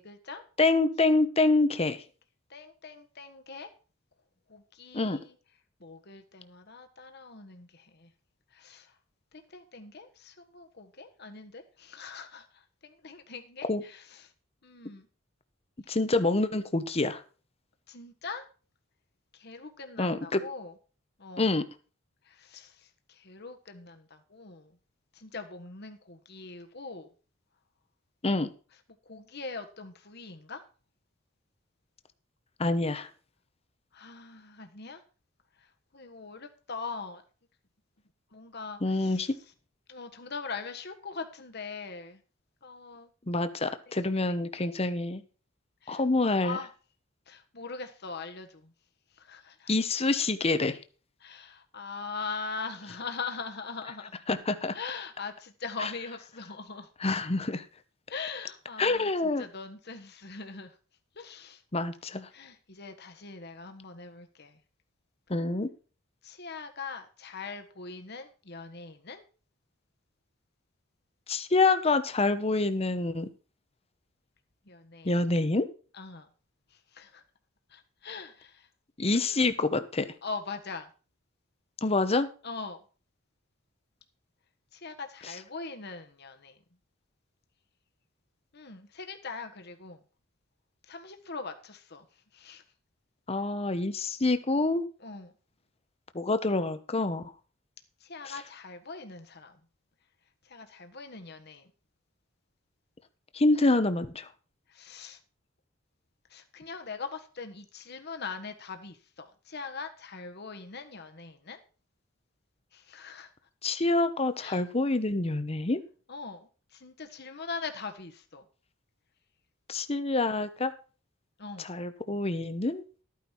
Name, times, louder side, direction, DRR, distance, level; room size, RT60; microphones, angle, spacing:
voice 1, 0.0-0.4 2.5-3.7 4.5-5.4 5.8-8.1 8.5-8.9 9.3-14.3 14.6-15.1 17.9-18.4 19.3-20.7 21.2-21.5 22.2-24.7 25.1-27.1 29.0-30.6 33.9-35.0 35.6-35.7 35.9-37.2 38.3-39.3 39.9-42.2 42.6-43.1 43.9-44.0 44.6-44.8 45.8-46.0 46.4-46.7 47.3-48.7 49.2-49.7 51.2-54.2 54.7-56.9 58.1-60.7 61.1-61.6 62.3-64.6 66.2-69.2 74.6-75.2 75.9-76.3 76.7-77.2 77.7-78.7 79.0-79.2 80.2-80.9 82.4-82.8 84.7-86.6 88.5-90.0 90.9-92.0 92.3-92.6 95.0-95.3 98.0-99.6 100.4-101.7 104.7-105.2 106.3-111.6 112.7-113.3 114.4-114.6 116.1-118.4 121.4-121.7, left 4 dB, 55° left, 6 dB, 1.4 m, -42 dB
voice 2, 0.6-2.0 4.9-5.2 13.7-13.8 15.9-17.2 20.0-20.4 21.4-21.6 28.2-28.5 32.6-33.1 38.8-39.4 43.3-45.2 45.9-46.6 49.7-50.8 54.3-54.7 55.8-55.9 57.0-57.6 58.8-59.4 61.7-62.3 65.3-65.7 71.3-73.3 75.0-75.7 79.0-80.0 81.8-82.3 93.3-94.9 96.1-97.2 103.3-104.3 113.6-115.8 119.7-120.7 121.6-122.8, left 2 dB, 30° left, 11 dB, 0.9 m, -26 dB
13.5 x 9.5 x 4.5 m, 0.37 s
head